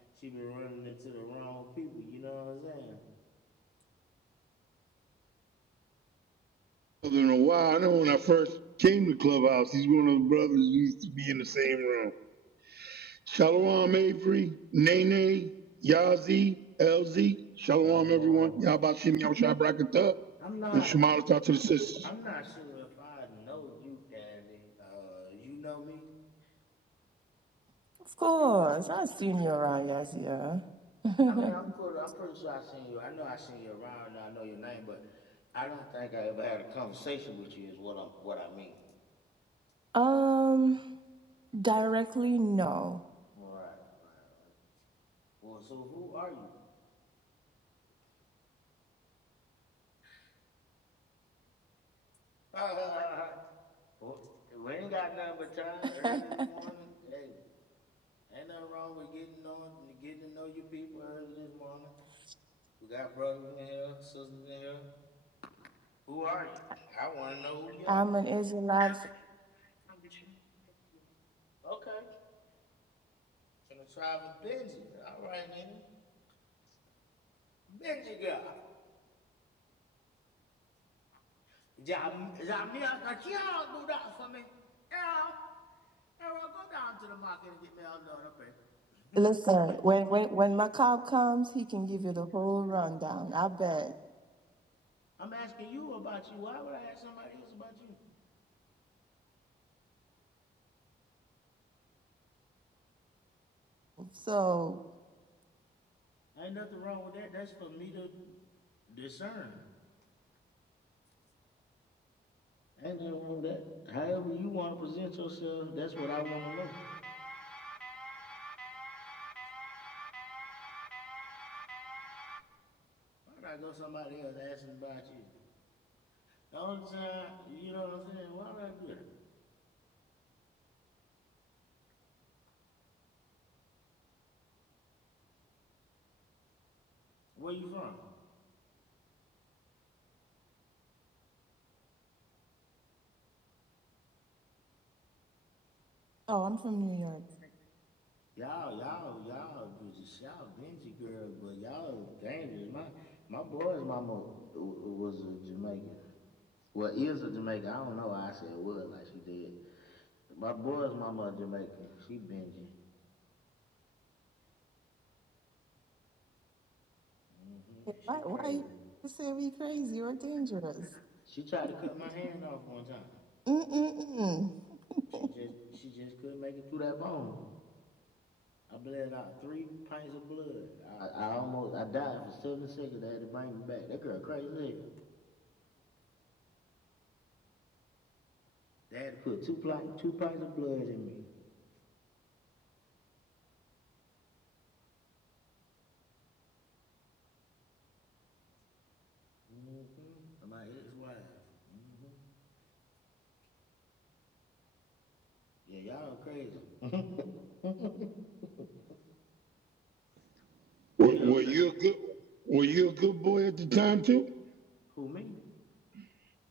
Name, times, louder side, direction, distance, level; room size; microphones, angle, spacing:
voice 1, 0.2-3.0 17.8-18.6 20.4-20.9 22.0-26.1 31.3-38.8 43.4-44.5 45.4-46.5 50.0-50.3 52.5-53.4 54.0-57.4 58.3-61.9 62.8-64.9 66.1-68.1 68.8-69.0 69.5-70.4 70.9-71.1 71.6-72.1 73.7-75.8 77.7-78.6 81.5-84.5 84.9-85.4 86.2-88.5 88.9-89.2 91.8-91.9 92.4-92.9 93.3-93.4 95.2-98.0 106.3-108.4 108.9-109.6 112.8-116.8 123.3-125.3 126.5-129.0 137.4-138.0 147.4-147.5 148.4-156.1 156.7-162.7 167.3-168.7 170.8-173.2 175.2-177.4 178.7-184.8 188.9-191.2 199.5-202.2 205.7-207.1 207.6-208.1 208.6-208.7 211.0-211.7 215.0-215.4, left 3 dB, 65° left, 3.4 m, -41 dB
voice 2, 7.0-8.5 8.8-12.1 12.7-15.5 15.8-20.1 20.7-22.1 211.0-212.1 212.5-214.3, right 7 dB, 60° right, 0.8 m, -26 dB
voice 3, 28.2-30.6 31.0-31.5 39.9-40.9 41.5-43.0 56.0-56.5 67.9-68.9 89.2-93.9 104.0-104.8 146.3-147.2 168.1-168.6 169.0-170.9 173.5-174.5 174.9-175.3, right 3 dB, 25° right, 1.4 m, -29 dB
sound 1, 115.9-122.4, right 1 dB, 5° left, 1.9 m, -46 dB
27.0 x 17.0 x 9.8 m
cardioid pair, 60°, 19 cm